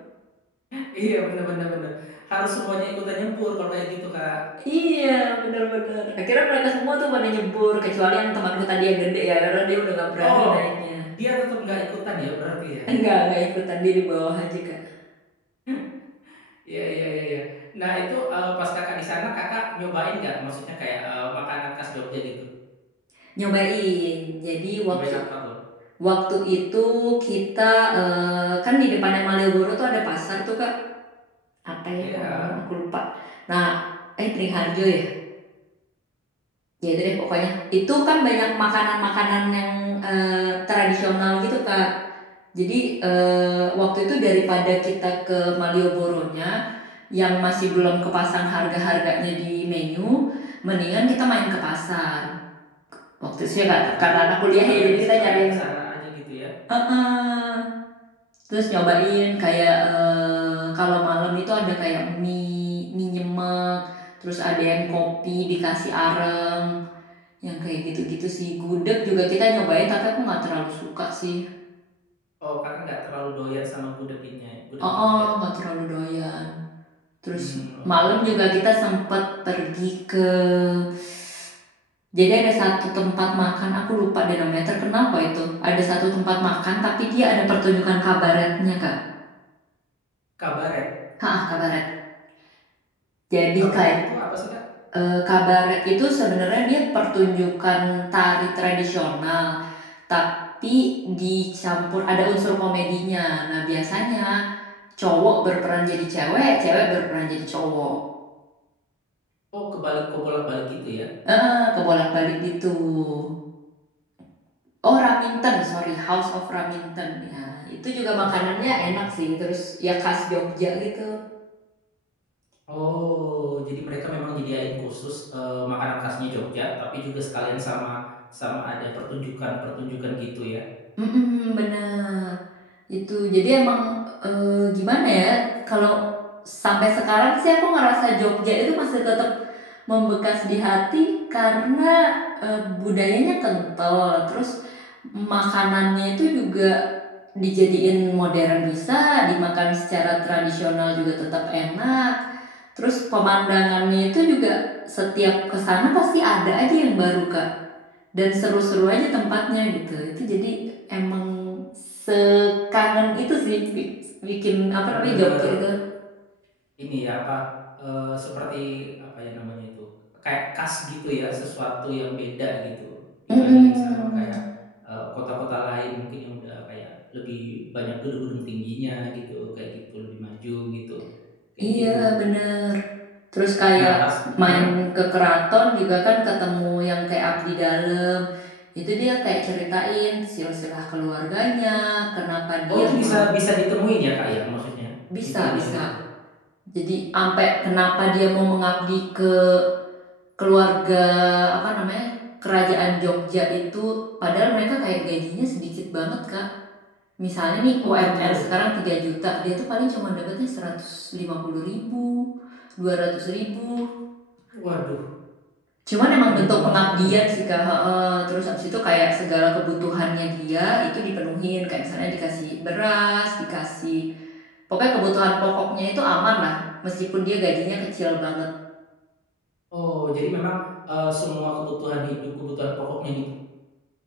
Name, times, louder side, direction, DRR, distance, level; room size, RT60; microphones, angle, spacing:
voice 1, 0.7-4.4 10.2-10.6 11.1-12.9 15.7-15.8 16.2-16.4 16.6-22.3 24.9-25.5 32.0-32.5 53.4-54.3 54.6-56.5 72.4-74.8 75.2-75.3 77.3-78.4 90.4-90.9 93.6-94.6 109.5-111.1 118.2-119.1 122.7-128.0 128.4-130.6 164.9-165.6 166.8-167.5 167.8-169.9 170.2-173.0 173.4-174.4 174.8-181.0 181.6-182.1 183.8-184.1 184.5-184.7 192.7-194.9 195.2-195.8 207.8-208.4 214.5-215.1 216.2-217.2 229.7-230.6 230.9-233.3, left 1 dB, 40° left, -6 dB, 0.9 m, -27 dB
voice 2, 4.7-11.1 12.9-14.8 23.4-25.2 26.0-30.7 31.6-33.7 34.2-35.1 36.8-41.9 42.5-52.4 53.2-55.7 56.7-57.7 58.5-66.8 67.4-71.5 74.8-76.6 77.2-77.5 77.8-79.2 79.4-81.5 82.1-88.9 91.2-91.8 93.3-94.0 94.9-100.2 100.6-104.6 105.0-108.0 111.3-113.3 114.8-121.2 131.0-132.4 132.9-133.9 134.2-135.4 135.7-136.0 136.5-142.2 142.4-146.8 147.3-154.6 154.9-157.5 158.1-160.6 160.9-161.6 162.1-163.8 164.2-165.7 173.3-174.4 181.6-182.9 183.3-184.0 184.4-193.2 195.1-195.9 196.7-199.6 200.4-202.1 202.4-206.4 207.2-213.9 215.9-224.0 224.7-228.4, right 1 dB, 15° right, -5 dB, 0.4 m, -21 dB
2.7 x 2.3 x 3.3 m, 1.1 s
head